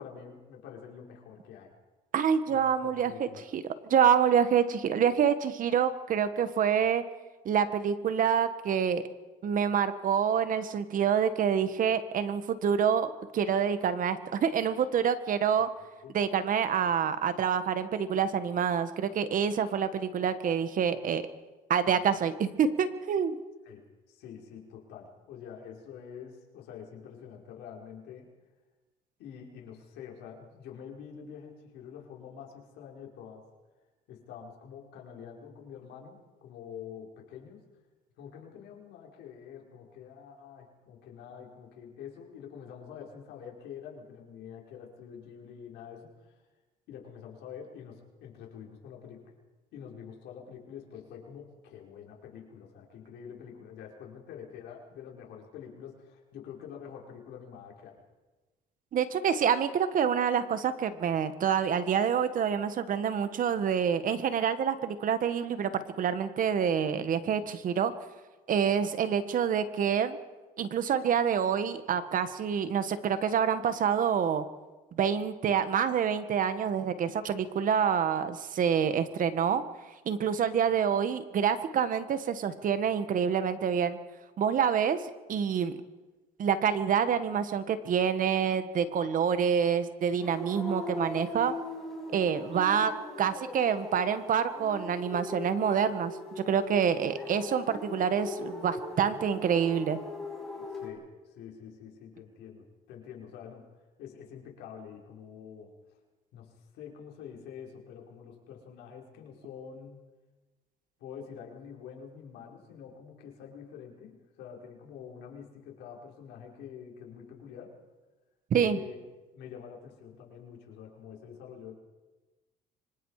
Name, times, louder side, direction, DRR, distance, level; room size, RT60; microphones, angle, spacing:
voice 1, 0.0-1.7 2.5-3.5 16.0-16.1 23.7-23.8 24.1-28.3 29.2-33.5 34.1-37.6 38.2-46.4 46.9-49.3 49.7-58.0 100.7-103.7 104.0-105.7 106.3-110.0 111.0-117.8 118.6-119.0 119.3-121.7, left 7 dB, 85° left, 0 dB, 5.2 m, -46 dB
voice 2, 2.1-3.1 3.5-3.6 3.9-7.0 7.4-9.0 9.4-15.7 16.1-21.2 21.7-23.4 58.9-67.9 68.5-70.2 70.6-74.4 74.9-79.6 80.0-84.0 84.4-85.0 85.3-85.7 86.4-91.5 92.1-92.9 93.2-96.1 96.5-100.0 118.5-118.8, right 7 dB, 55° right, 11 dB, 1.6 m, -27 dB
sound 1, 90.2-100.9, left 2 dB, ahead, 6.6 m, -40 dB
26.0 x 25.0 x 5.0 m, 1.2 s
cardioid pair, 110°, 17 cm